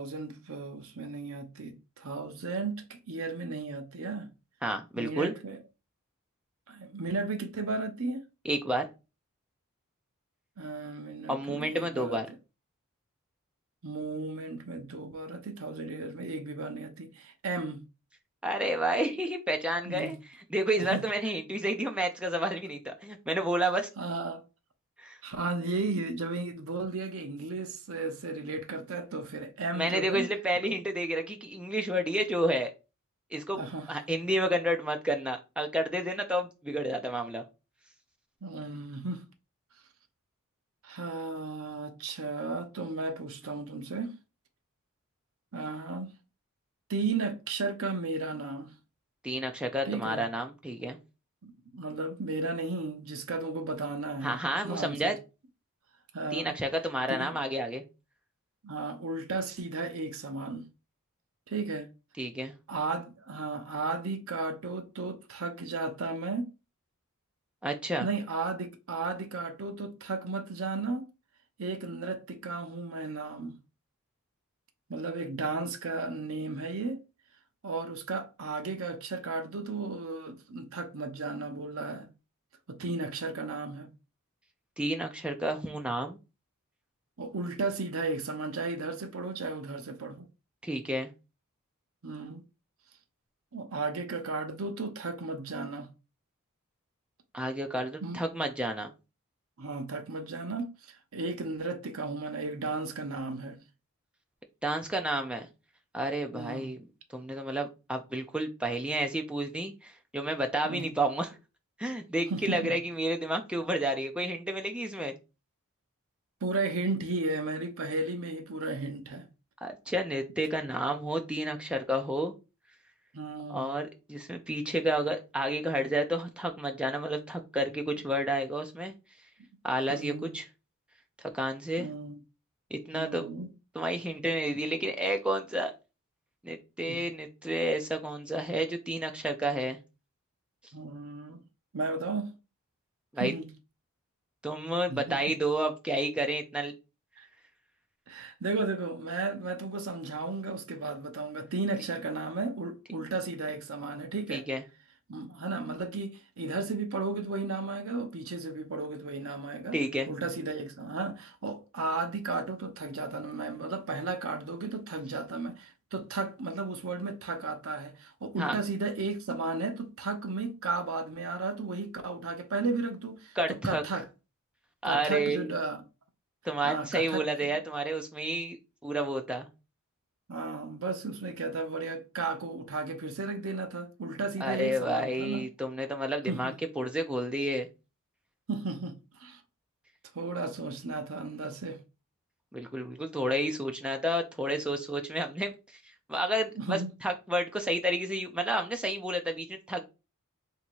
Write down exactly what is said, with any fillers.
Thousand उसमें नहीं आती, थाउजेंड ईयर में नहीं आती है। हाँ बिल्कुल। मिनट में मिनट में कितने बार आती है? एक बार। और मूवमेंट में दो बार। मूवमेंट में दो बार आती, थाउजेंड ईयर में एक भी बार नहीं आती। एम। अरे भाई पहचान गए। देखो इस बार तो मैंने हिंट भी सही दी, मैथ्स का सवाल भी नहीं था, मैंने बोला बस। हाँ यही जब बोल दिया कि इंग्लिश से रिलेट करता है तो फिर एम। मैंने देखो इसलिए पहली हिंट दे के रखी कि इंग्लिश वर्ड ये जो है इसको हिंदी में कन्वर्ट मत करना, अगर कर देते ना तो बिगड़ जाता मामला। हाँ अच्छा तो मैं पूछता हूँ तुमसे, तीन अक्षर का मेरा नाम। तीन अक्षर का तुम्हारा नाम, ठीक है। मतलब मेरा नहीं, जिसका तुमको बताना है। हाँ हाँ वो समझा। तीन अक्षर का तुम्हारा नाम, आगे आगे। हाँ उल्टा सीधा एक समान, ठीक है। ठीक है। आद हाँ आदि काटो तो थक जाता मैं। अच्छा नहीं, आदि आदि काटो तो थक मत जाना, एक नृत्य का हूं मैं नाम। मतलब एक डांस का नेम है ये, और उसका आगे का अक्षर काट दो तो थक मत जाना बोल रहा है, और तीन अक्षर का नाम है। तीन अक्षर का हूँ नाम, और उल्टा सीधा एक समान, चाहे इधर से पढ़ो चाहे उधर से पढ़ो। ठीक है। हम्म आगे का काट दो तो थक मत जाना। आगे काट दो थक मत जाना। हाँ थक मत जाना, एक नृत्य का हूँ मैं, एक डांस का नाम है। डांस का नाम है। अरे भाई तुमने तो मतलब अब बिल्कुल पहेलियां ऐसी पूछ दी जो मैं बता भी नहीं पाऊंगा। देख के लग रहा है कि मेरे दिमाग के ऊपर जा रही है। कोई हिंट मिलेगी इसमें? पूरा हिंट ही है, मेरी पहेली में ही पूरा हिंट है। अच्छा नृत्य का नाम हो, तीन अक्षर का हो, और जिसमें पीछे का अगर आगे का हट जाए तो थक मत जाना, मतलब थक करके कुछ वर्ड आएगा उसमें, आलस या कुछ थकान से। इतना तो तुम्हारी हिंट नहीं दी, लेकिन ए कौन सा नित्य नित्य ऐसा कौन सा है जो तीन अक्षर का है? मैं बताऊं भाई? तुम बता ही दो, अब क्या ही करें इतना। देखो देखो मैं मैं तुमको समझाऊंगा उसके बाद बताऊंगा। तीन अक्षर का नाम है, उल, उल्टा सीधा एक समान है, ठीक है। ठीक है है ना, मतलब कि इधर से भी पढ़ोगे तो वही नाम आएगा, और पीछे से भी पढ़ोगे तो वही नाम आएगा। ठीक है। उल्टा सीधा एक समान। हाँ और आदि काटो तो थक जाता ना मैं, मतलब पहला काट दोगे तो थक जाता मैं, तो थक मतलब उस वर्ड में थक आता है, और उल्टा हाँ। सीधा एक समान है, तो थक में का बाद में आ रहा है, तो वही का उठा के पहले भी रख दो, तो कथक। अरे तुम्हारे सही बोला था यार, तुम्हारे उसमें ही पूरा वो था। हाँ बस उसमें क्या था, बढ़िया का को उठा के फिर से रख देना था, उल्टा सीधा अरे एक समान था भाई ना। तुमने तो मतलब दिमाग के पुर्जे खोल दिए। थोड़ा सोचना था अंदर से। बिल्कुल बिल्कुल थोड़ा ही सोचना था, और थोड़े सोच सोच में हमने अगर बस थक वर्ड को सही तरीके से मतलब हमने सही बोला था, बीच में थक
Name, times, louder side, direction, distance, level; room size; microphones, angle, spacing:
voice 1, 0.0-4.3 5.0-5.6 6.7-8.2 10.6-12.2 13.8-17.8 19.9-20.1 20.8-21.0 24.0-24.4 25.2-30.3 30.6-30.7 33.5-33.9 38.4-39.2 40.8-44.2 45.5-46.1 46.9-48.7 49.8-50.2 51.4-55.1 56.1-56.6 57.1-57.4 58.6-60.6 61.5-61.9 62.7-66.5 68.0-71.1 71.6-73.5 74.9-77.0 77.6-82.1 82.7-83.9 87.2-90.2 92.0-92.4 93.5-95.9 98.0-98.2 99.6-103.6 106.3-106.7 110.6-110.9 112.3-112.8 116.4-119.3 123.1-123.7 129.9-130.4 131.8-132.2 132.9-133.5 136.9-137.0 140.7-141.4 141.7-142.3 143.2-143.5 144.9-145.3 147.2-147.3 148.1-154.5 155.1-159.8 160.1-174.0 174.8-175.8 176.6-177.6 180.3-185.4 186.3-186.6 188.5-189.4 190.1-191.8 196.5-196.9, right 3 dB, 70° right, 0.7 m, -34 dB
voice 2, 4.6-5.3 8.4-8.9 11.3-12.3 18.4-20.2 20.5-23.9 25.0-25.2 29.7-32.7 33.3-37.4 49.2-51.0 54.2-55.1 56.3-57.8 62.2-62.5 67.6-68.1 84.8-86.2 90.6-91.1 97.3-98.9 104.6-105.5 105.9-106.8 107.1-111.3 111.8-115.1 119.6-122.3 123.5-128.9 129.6-130.5 131.3-131.9 132.7-133.3 133.7-135.7 136.4-139.8 143.1-143.3 144.4-146.7 154.3-154.6 159.7-160.1 168.4-168.6 173.4-173.8 174.8-175.5 176.4-179.5 184.4-187.7 192.5-195.5 196.1-199.8, right 1 dB, 5° right, 0.5 m, -31 dB
2.9 x 2.8 x 4.5 m
head